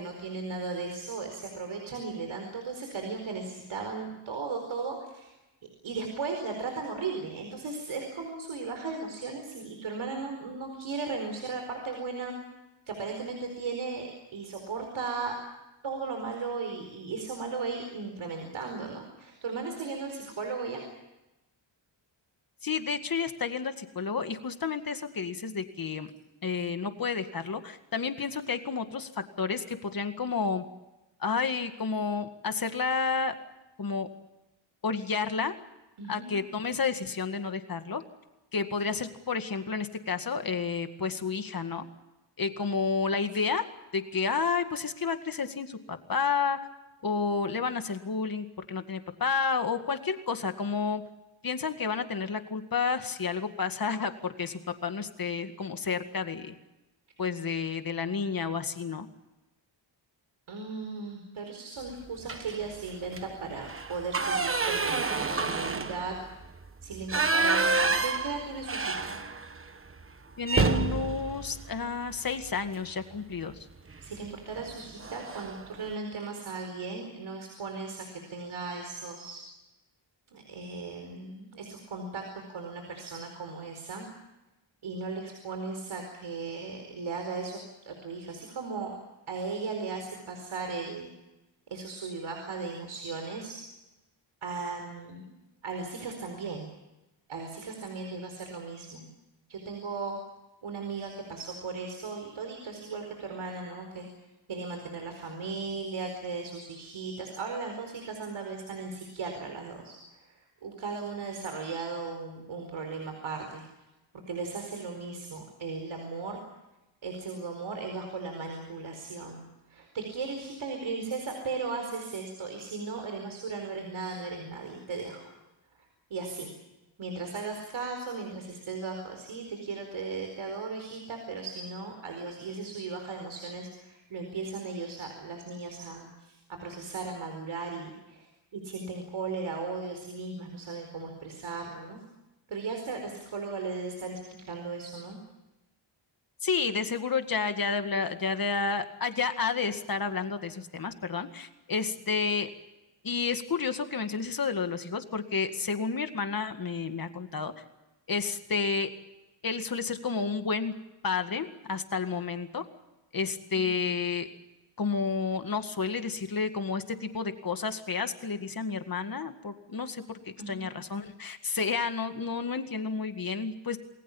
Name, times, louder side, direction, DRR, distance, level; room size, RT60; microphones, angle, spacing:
voice 1, 0.0-5.3 5.8-12.3 12.9-15.4 15.8-20.8 36.0-36.3 60.5-66.2 66.8-69.1 74.0-79.4 80.3-84.1 84.8-87.6 87.8-88.9 89.3-91.1 91.7-93.6 94.4-95.2 95.6-96.8 97.3-99.1 99.5-100.2 100.6-104.1 104.5-113.6 114.3-116.4 117.0-125.3 126.1-126.5 127.0-136.4 136.6-142.0 142.5-145.2 163.5-163.6 170.4-170.6, right 4 dB, 80° right, 4 dB, 4.7 m, -36 dB
voice 2, 22.6-26.1 26.4-30.7 31.2-33.3 33.8-34.1 34.8-35.5 36.1-38.0 38.5-41.9 42.4-43.6 43.9-46.6 47.0-51.0 51.4-56.5 57.2-59.1 70.4-73.6 146.4-152.5 153.0-157.5 158.1-158.9 159.4-160.7 161.0-162.6 163.1-164.3 164.8-173.8, left 5 dB, 45° left, 7 dB, 2.0 m, -31 dB
sound 1, 62.2-62.7 63.1-63.2 63.6-69.6 69.9-70.0 70.4-72.6 73.9-74.2 74.6-74.7 75.0-75.6, right 4 dB, 25° right, 1.2 m, -29 dB
28.5 x 21.0 x 7.2 m, 0.99 s
wide cardioid pair, 175°, 47 cm